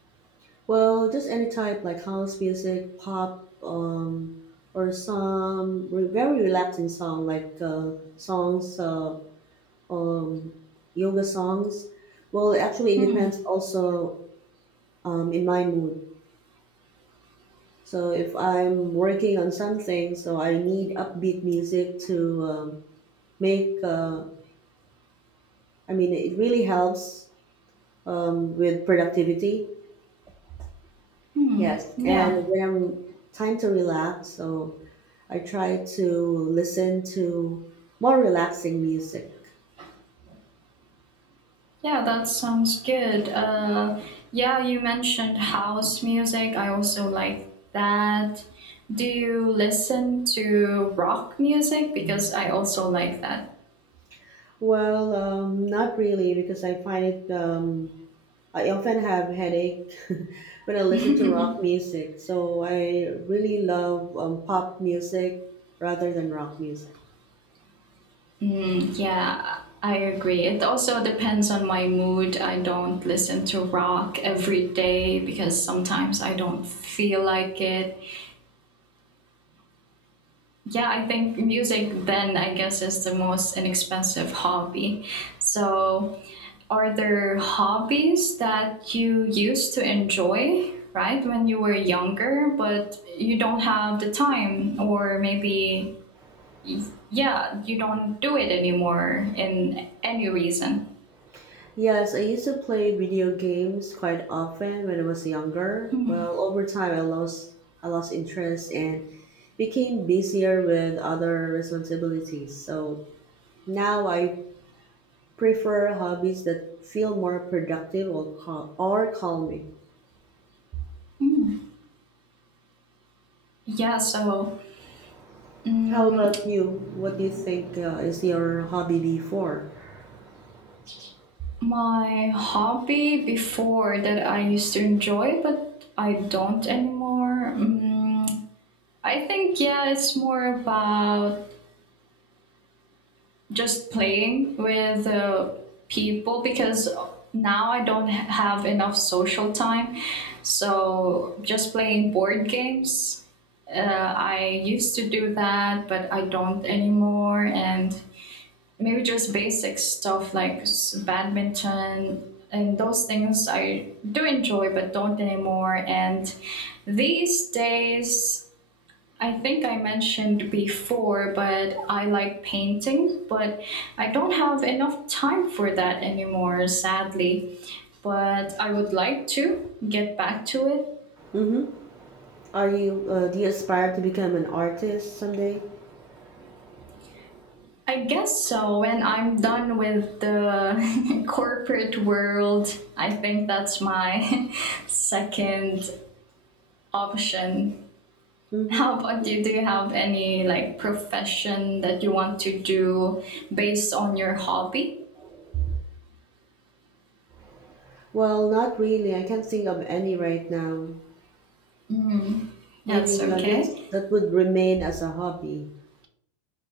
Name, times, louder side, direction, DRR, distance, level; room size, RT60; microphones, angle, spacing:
voice 1, 0.7-3.3 3.6-4.3 4.7-9.1 9.9-10.5 11.0-11.8 12.3-14.1 15.0-16.0 17.9-22.7 23.4-24.2 25.9-27.2 28.1-29.6 31.6-31.8 32.0-32.9 33.3-34.7 35.3-37.6 38.0-39.2 54.2-57.9 58.5-65.3 65.8-66.8 96.3-96.7 101.3-107.5 107.8-109.2 109.6-113.0 113.7-114.3 115.4-116.6 116.8-119.7 124.9-131.1 181.2-187.5 198.5-198.9 205.3-205.8 207.4-211.0 212.9-213.6 213.9-215.7, right 4 dB, 15° right, 1 dB, 0.4 m, -26 dB
voice 2, 31.3-31.7 32.0-32.3 39.8-39.9 41.8-47.4 47.7-53.4 60.9-61.5 68.4-78.3 80.7-95.9 96.6-96.8 97.1-100.8 105.9-106.2 121.2-121.6 123.7-124.5 125.6-126.3 131.6-135.6 136.0-138.4 139.0-141.4 143.5-145.5 145.9-153.2 153.7-158.4 158.8-162.2 162.5-163.8 164.1-168.4 169.2-180.8 187.9-196.0 196.9-197.8 198.7-204.9 211.9-212.5 212.9-213.7, right 2 dB, 30° right, 3 dB, 1.0 m, -24 dB
5.2 x 3.1 x 2.2 m, 0.65 s
supercardioid pair, 130°, 16 cm